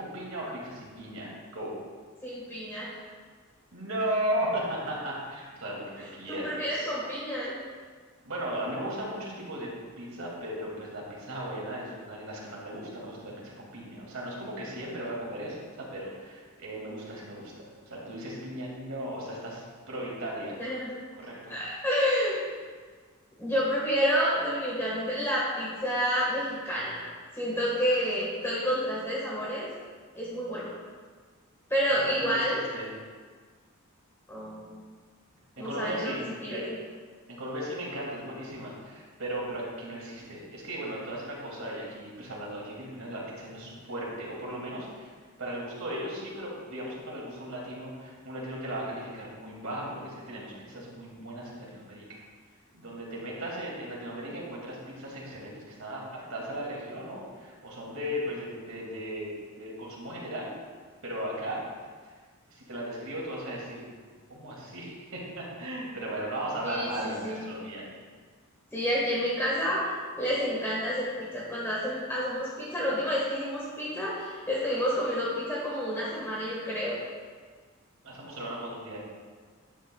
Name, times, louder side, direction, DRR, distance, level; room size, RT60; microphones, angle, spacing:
voice 1, 0.0-1.7 3.7-6.9 8.2-17.5 17.8-20.6 21.2-21.3 32.2-32.4 32.7-32.9 35.6-36.6 37.3-45.1 45.4-52.0 52.7-56.0 56.3-60.5 61.0-61.6 62.5-64.0 64.3-67.8 78.0-79.0, right 1 dB, 75° right, -4 dB, 2.5 m, -36 dB
voice 2, 2.2-2.9 6.3-7.5 20.6-20.9 21.5-22.4 23.4-29.7 30.1-30.7 31.7-32.6 34.3-34.8 35.6-36.1 36.4-36.7 66.6-67.5 68.7-69.9 70.2-77.0, equal, 10° left, -7 dB, 1.6 m, -29 dB
9.9 x 8.7 x 2.3 m, 1.6 s
head